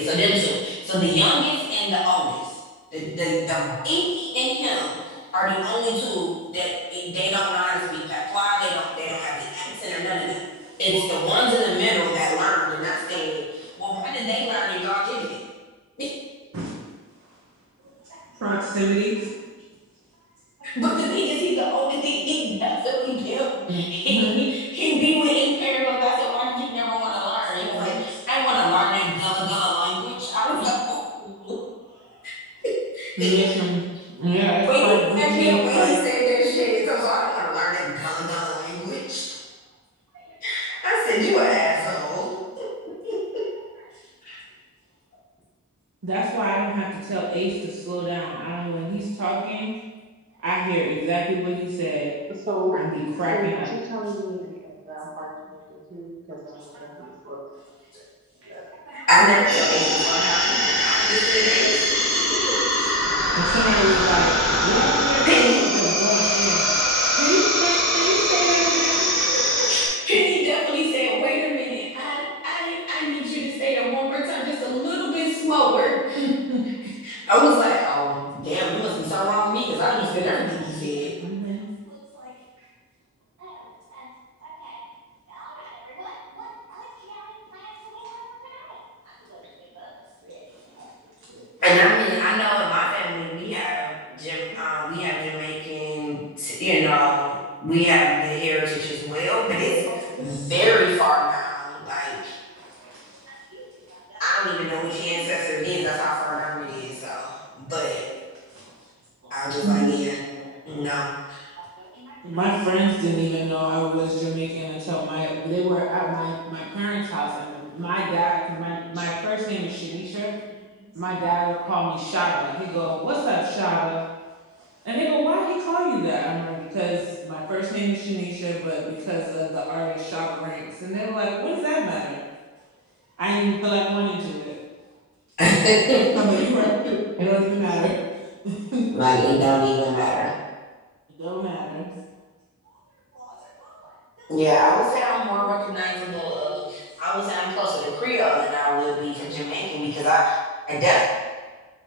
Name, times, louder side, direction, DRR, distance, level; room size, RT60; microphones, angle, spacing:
voice 1, 0.0-2.6 2.9-10.4 10.8-13.4 13.8-15.4 16.0-16.1 20.6-24.2 24.5-31.5 32.6-33.6 34.7-39.3 40.4-42.6 43.0-43.1 44.2-44.4 58.9-61.7 62.5-62.6 65.2-65.6 69.2-69.3 69.7-76.2 77.0-81.1 91.6-99.7 100.2-102.3 104.2-108.0 109.3-110.1 110.7-111.5 118.9-119.1 120.7-120.8 135.4-136.4 138.9-140.3 144.3-150.3 150.7-151.0, equal, 40° left, -13 dB, 1.1 m, -23 dB
voice 2, 9.6-10.0 10.2-10.3 10.6-11.0 12.2-12.4 12.8-13.2 13.6-14.0 16.5-16.7 18.1-19.3 23.7-24.4 27.7-28.0 31.4-31.6 32.1-32.2 33.2-33.8 34.1-35.9 36.3-36.7 37.9-38.0 40.3-40.4 40.7-40.8 42.4-42.5 43.0-43.1 43.9-44.0 46.0-49.8 50.4-52.1 52.8-53.7 57.0-57.1 58.4-58.5 58.9-59.1 60.7-60.8 61.5-61.7 62.1-62.4 63.0-66.7 67.1-69.7 72.0-72.3 75.9-76.9 80.9-82.3 83.4-84.1 84.4-84.8 85.3-88.8 89.1-89.9 90.2-90.4 90.7-90.9 91.3-91.4 99.7-100.3 102.5-104.2 104.8-105.3 105.7-106.1 106.7-107.1 107.7-107.8 108.1-108.2 108.5-108.6 109.2-109.3 109.6-109.9 110.2-110.9 111.6-120.4 120.9-124.0 124.8-132.2 133.2-134.6 136.2-136.7 137.2-138.0 138.4-138.9 141.2-141.9 143.1-144.3 146.5-146.7, right 1 dB, 75° right, -4 dB, 0.6 m, -26 dB
voice 3, 52.5-52.8 53.3-57.6 57.9-58.0 58.5-58.6 64.1-64.2 64.6-64.7, right 1 dB, 35° right, -3 dB, 0.7 m, -32 dB
sound 1, 59.5-69.9, equal, 5° left, 0.9 m, -22 dB
3.5 x 3.4 x 2.6 m, 1.3 s
head